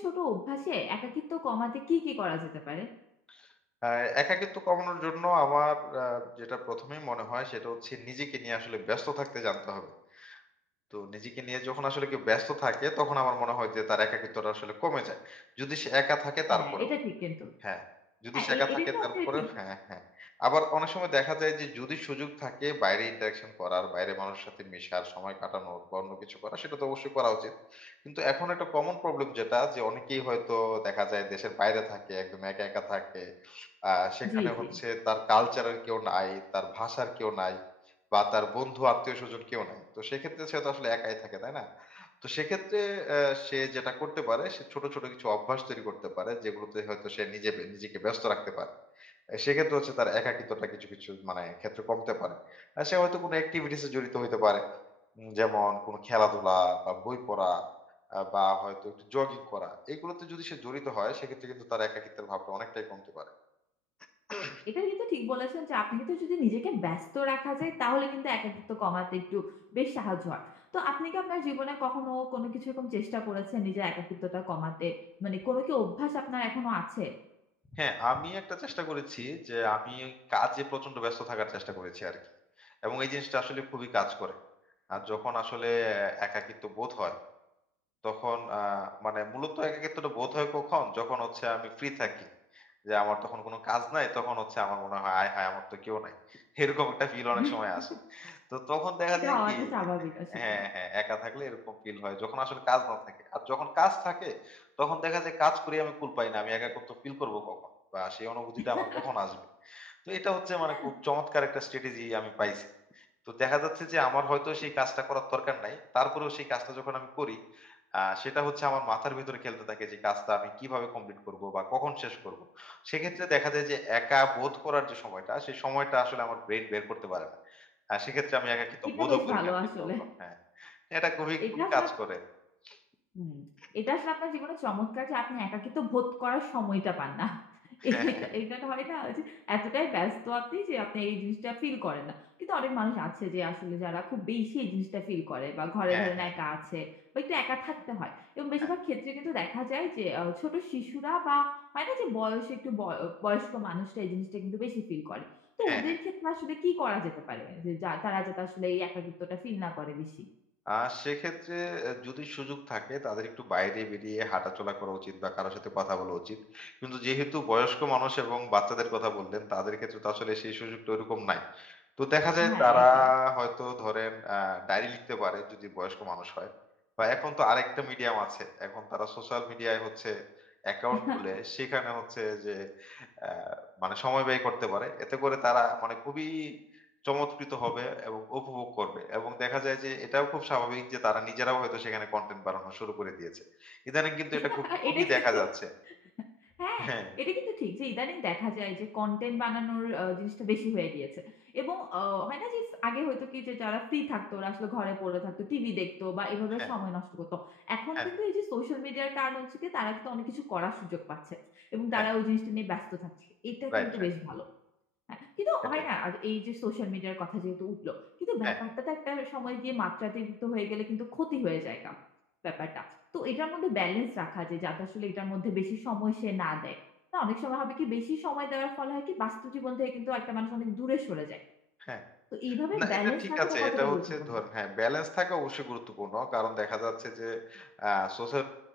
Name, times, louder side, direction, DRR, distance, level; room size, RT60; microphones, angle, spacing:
voice 1, 0.0-2.9 16.5-17.5 18.3-19.5 34.3-34.8 64.7-74.9 75.2-77.1 97.3-97.5 97.9-98.0 99.2-100.6 108.6-109.0 110.6-110.9 128.8-130.0 131.4-131.9 133.1-133.4 133.7-137.4 137.8-142.1 142.4-146.9 147.1-151.5 151.7-155.2 155.6-160.3 172.4-172.8 180.9-181.2 194.5-195.4 195.9-196.0 196.6-196.9 197.2-201.2 201.5-213.1 213.4-214.4 215.1-217.9 218.2-221.9 222.4-222.9 223.1-226.8 227.1-231.4 232.3-234.4, left 6 dB, 35° left, 4 dB, 0.6 m, -33 dB
voice 2, 3.8-10.4 10.9-16.9 17.6-17.8 18.2-18.7 19.0-37.6 38.1-48.7 49.0-54.6 55.2-57.7 58.1-63.2 64.3-64.6 77.8-82.2 82.6-84.3 84.9-87.1 88.0-92.3 92.6-97.8 98.1-99.7 100.3-101.6 101.8-103.0 103.3-106.7 107.0-107.6 107.9-109.4 109.6-112.6 113.4-128.7 128.9-129.4 129.8-129.9 130.2-131.8 132.1-132.2 132.6-132.8 137.8-138.0 145.9-146.3 148.6-148.7 155.7-155.9 160.7-176.5 177.0-180.2 180.6-186.5 187.0-193.3 193.6-195.5 196.8-197.1 206.6-206.7 208.0-208.1 211.9-212.0 213.7-213.9 218.4-218.6 231.9-232.0 232.7-238.4, left 3 dB, 10° left, 6 dB, 1.0 m, -32 dB
8.8 x 6.5 x 3.7 m, 0.83 s
hypercardioid pair, 100°, 8 cm